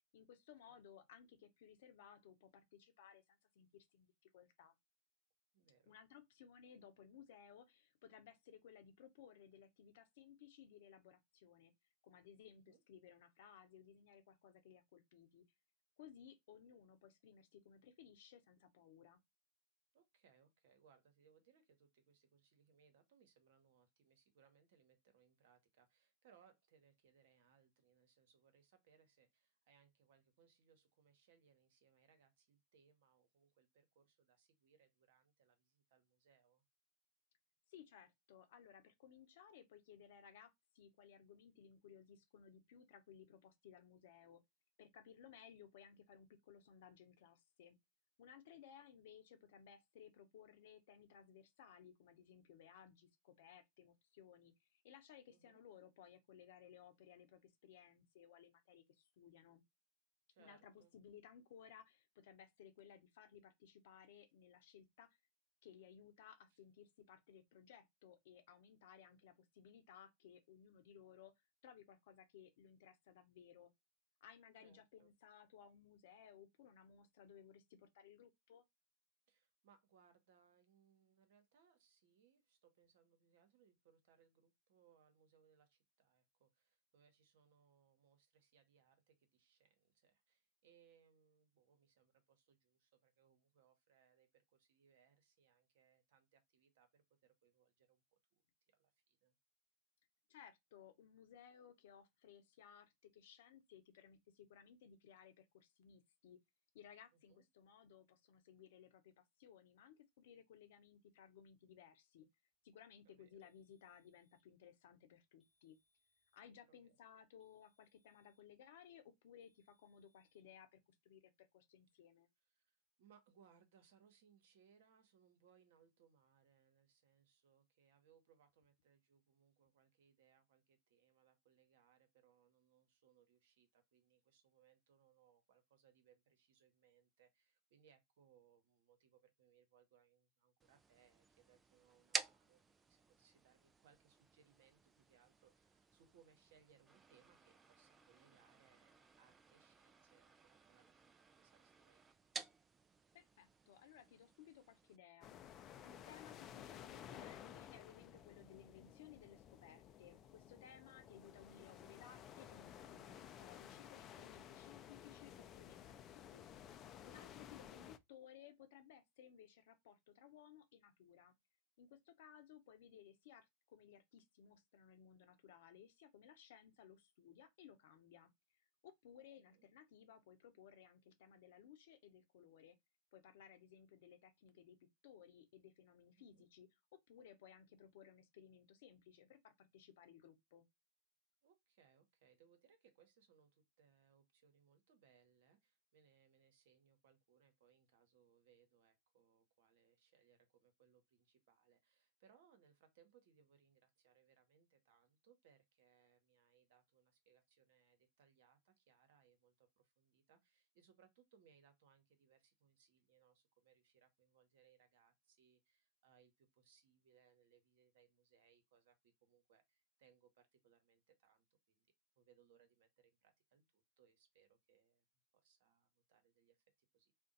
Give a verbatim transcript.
In questo modo anche chi è più riservato può partecipare senza sentirsi in difficoltà. Vero. Un'altra opzione, dopo il museo, potrebbe essere quella di proporre delle attività semplici di rielaborazione, come ad esempio Mhm. scrivere una frase o disegnare qualcosa che li ha colpiti. Così ognuno può esprimersi come preferisce senza paura. Okay, okay, guarda ti devo dire che tutti questi consigli che mi hai dato mi sembrano ottimi e sicuramente li metterò in pratica, però te ne chiederei altri, nel senso vorrei sapere se hai anche qualche consiglio su come scegliere insieme ai ragazzi il tema o comunque il percorso da seguire durante la visita al museo. Sì, certo. Allora, per cominciare, puoi chiedere ai ragazzi quali argomenti li incuriosiscono di più tra quelli proposti dal museo. Per capirlo meglio, puoi anche fare un piccolo sondaggio in classe. Un'altra idea, invece, potrebbe essere proporre temi trasversali, come ad esempio viaggi, scoperte, emozioni, e lasciare che siano Mh-mh. loro poi a collegare le opere alle proprie esperienze o alle materie che studiano. Un'altra Certo. possibilità ancora potrebbe essere quella di farli partecipare nella scelta che li aiuta a sentirsi parte del progetto e aumentare anche la possibilità che ognuno di loro trovi qualcosa che lo interessa davvero. Hai magari già Certo. pensato a un museo oppure una mostra dove vorresti portare il gruppo? Ma guarda, in realtà sì, sto pensando più che altro di portare il gruppo al museo della città, ecco, dove ci sono mostre sia di arte che di scienze. E mm, boh, mi sembra il posto giusto perché comunque offre dei percorsi diversi e anche tante attività per poter coinvolgere un po' tutti alla fine. Certo, un museo che offre sia arte che scienze ti permette sicuramente di creare percorsi misti. I ragazzi in Mhm. questo modo possono seguire le proprie passioni, ma anche scoprire collegamenti fra argomenti diversi. È Sicuramente così la vero, visita diventa più interessante per tutti. Hai già è vero. pensato a qualche tema da collegare oppure ti fa comodo qualche idea per costruire il percorso insieme? Ma guarda, sarò sincera, sono un po' in alto mare, nel senso che avevo provato a mettere giù comunque qualche idea, qualche tema da collegare, però non, non sono riuscita, quindi in questo momento non ho qualcosa di ben preciso in mente. Quindi ecco un motivo per cui mi rivolgo a- ancora a te e chiederti nuovamente se potessi darmi qualche suggerimento più che altro su come scegliere un tema che possa collegare arte e scienze, perché alla fine alla fine mi interessa studiare. Perfetto, allora ti do subito qualche idea. Un tema che potresti proporre è ad esempio quello delle invenzioni e delle scoperte. Questo tema ti aiuta a unire opere d'arte con concetti tecnologici per capirli scientifici o sperimentali. Un altro tipo di settore potrebbe essere invece il rapporto tra uomo e natura. In questo caso puoi vedere sia ar- come gli artisti mostrano il mondo naturale, sia come la scienza lo studia e lo cambia. Oppure, in Mhm. alternativa, puoi proporre anche il tema della luce e del colore. Puoi parlare ad esempio delle tecniche dei pittori e dei fenomeni fisici, oppure puoi anche proporre un esperimento semplice per far partecipare il gruppo. Okay, okay. Devo dire che queste sono tutte opzioni molto belle, me ne me ne segno qualcuna e poi in caso vedo, ecco, quale scegliere come quello principale. Però nel frattempo ti devo ringraziare veramente tanto perché mi hai dato una spiegazione dettagliata, chiara e molto approfondita e soprattutto mi hai dato anche diversi consigli, no, su come riuscire a coinvolgere i ragazzi, uhm, il più possibile nelle visite ai musei, cosa a cui comunque tengo particolarmente tanto, quindi non vedo l'ora di mettere in pratica il tutto e spero che possa notare degli effetti positivi.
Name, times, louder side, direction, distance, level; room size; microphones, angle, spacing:
voice 1, 0.1-4.8 5.9-11.7 12.0-15.4 16.0-19.2 37.7-44.4 44.8-47.8 48.2-59.6 60.4-65.2 65.6-71.3 71.6-73.7 74.2-78.6 100.3-106.4 106.7-112.3 112.6-115.8 116.3-122.3 153.1-155.4 155.8-171.3 171.8-178.3 178.8-182.8 183.1-184.8 185.0-186.7 187.1-190.7, left 9 dB, 70° left, 0.7 m, -61 dB
voice 2, 5.5-6.0 12.5-12.8 19.9-36.6 48.9-49.0 55.3-55.6 60.3-60.9 66.5-66.6 68.9-69.2 74.6-75.1 79.3-99.3 107.1-107.4 113.0-113.5 116.4-116.9 122.6-151.1 151.4-152.2 161.0-161.2 179.4-179.7 186.2-186.5 191.4-221.9 222.2-225.0 225.3-226.6 226.9-227.1, right 8 dB, 70° right, 1.0 m, -72 dB
sound 1, 113.4-114.5 115.4-116.5 117.4-118.5 119.4-120.5, left 2 dB, 5° left, 1.4 m, -85 dB
sound 2, 140.6-155.0, right 5 dB, 20° right, 0.4 m, -53 dB
sound 3, 155.2-168.0, left 10 dB, 40° left, 0.4 m, -56 dB
2.6 x 2.2 x 3.9 m
hypercardioid pair, 100°, 0 cm